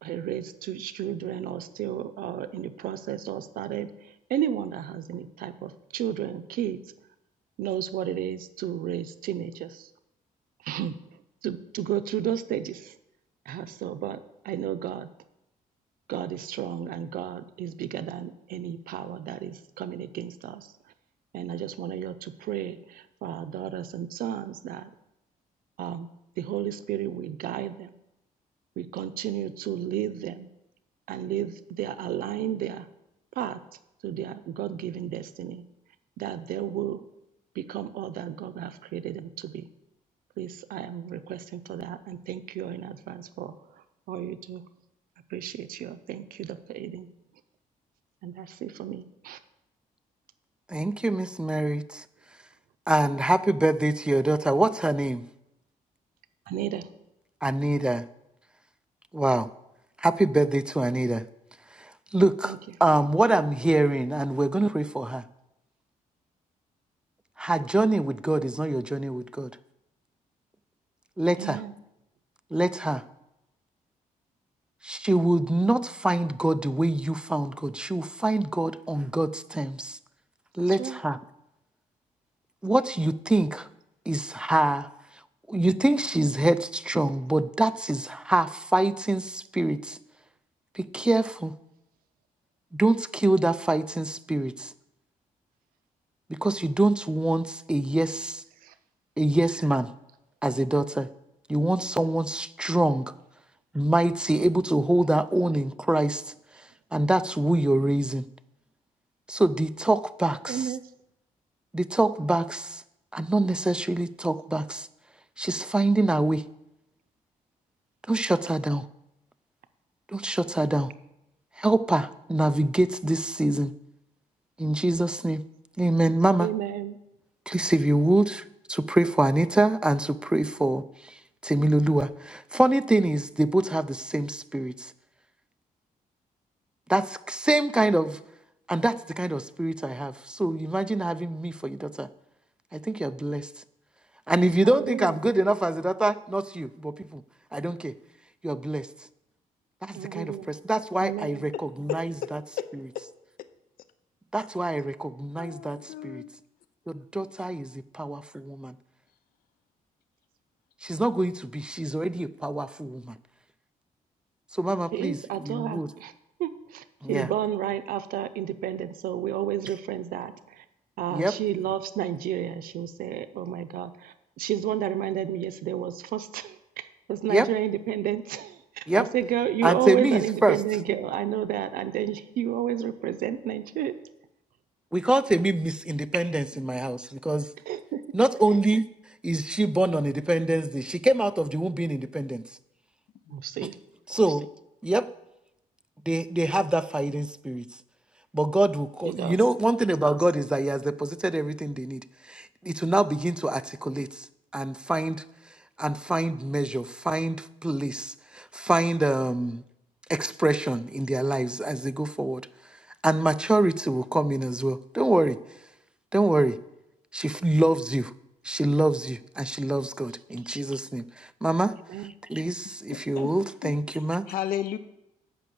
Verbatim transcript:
I raised two children or still uh, in the process or started. Anyone that has any type of children, kids, knows what it is to raise teenagers, to, to go through those stages. Uh, so, but I know God. God is strong and God is bigger than any power that is coming against us. And I just want you all to pray for our daughters and sons that um, the Holy Spirit will guide them. We continue to lead them and lead their, align their path to their God-given destiny, that they will become all that God has created them to be. Please, I am requesting for that, and thank you in advance for all you do. I appreciate you. Thank you, Doctor Eden. And that's it for me. Thank you, Miss Merritt. And happy birthday to your daughter. What's her name? Anita. Anita. Wow. Happy birthday to Anita. Look, um, what I'm hearing, and we're going to pray for her. Her journey with God is not your journey with God. Let her. Let her. She would not find God the way you found God. She will find God on God's terms. Let sure. her. What you think is her, you think she's headstrong, but that is her fighting spirit. Be careful. Don't kill that fighting spirit, because you don't want a yes, a yes man as a daughter. You want someone strong, mighty, able to hold her own in Christ, and that's who you're raising. So the talkbacks, mm-hmm. the talkbacks are not necessarily talkbacks. She's finding her way. Don't shut her down. Don't shut her down. Help her navigate this season. In Jesus' name, amen. Mama, amen. Please, if you would, to pray for Anita and to pray for Temiloluwa. Funny thing is, they both have the same spirit. That's same kind of, and that's the kind of spirit I have. So imagine having me for your daughter. I think you're blessed. And if you don't think I'm good enough as a daughter, not you, but people, I don't care. You're blessed. That's the kind of person. That's why I recognize that spirit. That's why I recognize that spirit. Your daughter is a powerful woman. She's not going to be. She's already a powerful woman. So, Mama, please, I you would. She's yeah. born right after independence, so we always reference that. Uh, yep. She loves Nigeria. She'll say, "Oh my God." She's the one that reminded me yesterday was first was Nigeria yep. independent. Yep. I said, "Girl, you're and always an independent first. girl. I know that." And then you always represent Nigeria. We call Temi Miss Independence in my house, because not only is she born on Independence Day, she came out of the womb being independent. We'll see. So, we'll see. Yep, they they have that fighting spirit. But God will call, you know, one thing about God is that He has deposited everything they need. It will now begin to articulate and find and find measure, find place, find um, expression in their lives as they go forward. And maturity will come in as well. Don't worry. Don't worry. She loves you. She loves you. And she loves God. In Jesus' name. Mama, please, if you would. Thank you, ma. Hallelujah.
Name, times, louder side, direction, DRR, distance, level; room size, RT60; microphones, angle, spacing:
voice 1, 0.0-6.8 7.6-9.9 10.6-10.9 11.4-12.9 13.5-15.1 16.1-20.7 21.3-24.9 25.8-26.1 26.4-27.9 28.8-30.5 31.1-32.9 33.4-33.6 34.0-35.6 36.2-37.0 37.6-39.7 40.4-43.5 44.1-44.6 45.3-47.1 48.2-49.4 56.5-56.9 62.4-62.6 71.4-71.7 80.7-81.0 98.6-98.7 110.5-110.8 126.4-127.0 144.6-145.2 149.9-150.5 151.0-151.4 164.9-166.1 166.4-170.6 171.0-183.9 187.7-188.0 193.3-193.8 199.0-199.4 221.9-222.1, right 11 dB, 90° right, 13 dB, 0.6 m, -32 dB
voice 2, 50.7-52.0 52.9-55.3 57.4-58.1 59.1-59.5 60.0-61.2 61.8-62.5 62.8-65.2 67.4-69.5 71.2-71.6 72.5-73.0 74.8-80.0 80.5-81.2 82.6-83.7 84.1-84.9 85.5-90.0 90.7-91.5 92.7-94.7 96.3-98.4 99.2-99.9 100.4-101.1 101.5-103.1 103.7-106.2 106.9-108.2 109.3-110.7 111.7-112.8 113.1-114.9 115.4-116.5 118.1-118.9 120.1-120.9 121.6-123.7 124.6-125.4 125.8-126.5 127.5-128.4 128.7-131.2 131.4-134.9 136.9-138.2 138.7-142.1 142.7-143.5 144.3-147.2 147.5-147.9 148.4-148.9 149.8-152.4 152.7-152.8 154.3-156.2 156.9-158.7 160.8-163.1 164.5-165.9 167.0-167.3 171.1-171.3 177.3-177.5 178.9-179.1 179.6-180.6 184.9-187.5 188.1-188.9 189.2-192.4 194.1-194.5 194.8-195.1 196.1-197.7 198.3-204.3 204.5-205.2 205.8-209.6 210.1-212.4 213.0-215.4 216.1-216.6 217.1-218.1 218.4-221.8 222.3-224.3, right 1 dB, 5° right, 13 dB, 0.4 m, -25 dB
voice 3, 151.9-152.3 152.6-152.7 152.9-153.0 155.4-156.3 193.3-193.4 222.9-223.3 223.6-223.7 224.3-224.8, left 11 dB, 85° left, 14 dB, 0.6 m, -33 dB
7.8 x 5.8 x 6.8 m, 0.86 s
cardioid pair, 120°, 14 cm